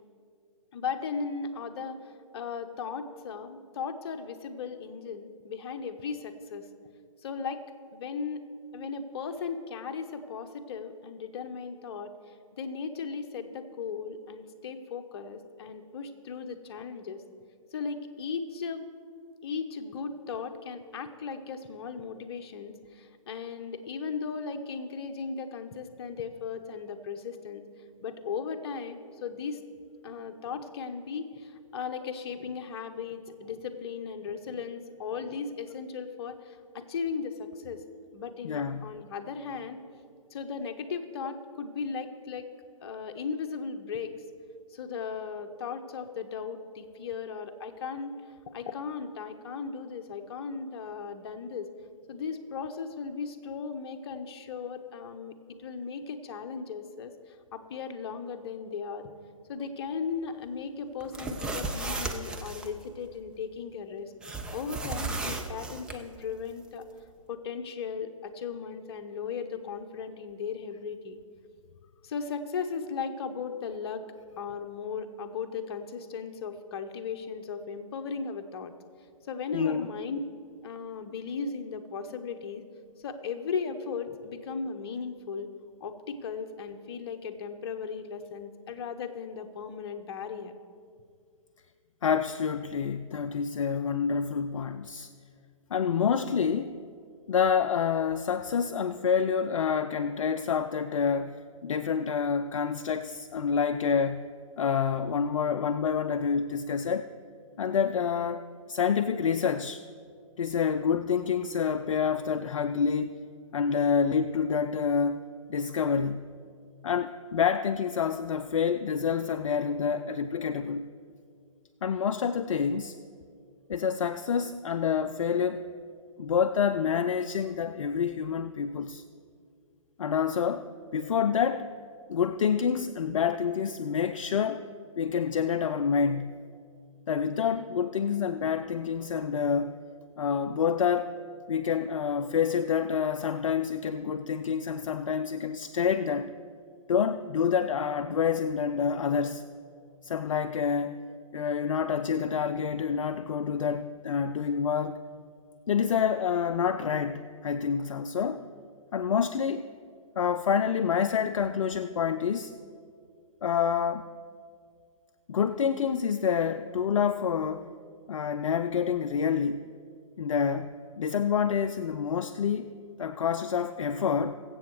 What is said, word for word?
But in other uh, thoughts, uh, thoughts are visible engine behind every success. So, like when when a person carries a positive and determined thought, they naturally set the goal and stay focused and push through the challenges. So, like each uh, each good thought can act like a small motivations, and even though like encouraging the consistent efforts and the persistence, but over time, so these uh, thoughts can be uh, like a shaping habits, discipline, and resilience. All these essential for achieving the success. But in Yeah. on other hand, so the negative thought could be like like uh, invisible breaks. So the thoughts of the doubt, the fear, or I can't, I can't, I can't do this, I can't uh, done this. So this process will be slow, make and sure um, it will make a challenges appear longer than they are. So they can uh, make a person give up easily or hesitate in taking a risk. Over time, this pattern can prevent uh, potential achievements and lower the confidence in their ability. So success is like about the luck or more about the consistency of cultivations of empowering our thoughts. So when our Yeah. mind uh, believes in the possibilities, so every effort become a meaningful, opticals and feel like a temporary lessons rather than the permanent barrier. Absolutely, that is a wonderful points. And mostly, the uh, success and failure uh, can trace of that uh, different uh, constructs and like uh, uh, one more one by one I will discuss it. And that uh, scientific research, it is a good thinking's uh, pay off that ugly and uh, lead to that uh, discovery. And bad thinking is also the failed results and they are in the replicatable, and most of the things is a success and a failure both are managing that every human peoples, and also before that good thinkings and bad thinkings make sure we can generate our mind. The without good thinkings and bad thinkings and uh, uh, both are we can uh, face it that uh, sometimes you can good thinkings and sometimes you can state that don't do that uh, advice in and uh, others, some like uh, uh, you not achieve the target, you not go to that uh, doing work, that is uh, uh, not right, I think also. And mostly uh, finally my side conclusion point is uh, good thinking is the tool of uh, uh, navigating really in the disadvantage in the mostly the causes of effort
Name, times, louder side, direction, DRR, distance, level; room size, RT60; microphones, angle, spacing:
voice 1, 0.7-6.7 7.2-7.6 7.9-8.4 8.7-17.2 17.7-18.8 19.4-27.7 28.0-29.6 30.0-37.8 38.1-39.8 40.3-42.5 42.8-44.2 44.7-48.1 48.5-51.7 52.1-59.1 59.5-64.1 64.5-66.9 67.3-71.2 72.0-78.7 79.3-80.2 80.6-82.6 83.0-85.5 85.8-90.5, left 5 dB, 50° left, 6 dB, 0.9 m, -37 dB
voice 2, 38.4-39.0 79.5-79.9 92.0-95.1 95.7-96.8 97.3-104.3 104.6-107.1 107.6-109.8 110.4-113.2 113.5-115.2 115.5-116.3 116.8-120.9 121.8-123.0 123.7-125.6 126.2-129.0 130.0-131.7 132.1-134.7 135.0-136.5 137.1-139.8 140.2-146.3 146.9-149.4 150.0-151.0 151.3-155.0 155.7-158.5 158.9-159.6 160.2-162.5 163.4-164.1 165.3-167.7 168.1-169.7 170.2-172.7 173.0-174.4, left 7 dB, 65° left, 9 dB, 0.4 m, -28 dB
sound 1, 61.0-62.7 64.2-66.0, right 3 dB, 5° right, 0.5 m, -34 dB
23.0 x 7.8 x 3.1 m, 2.3 s
figure-of-eight pair, 125°, 18 cm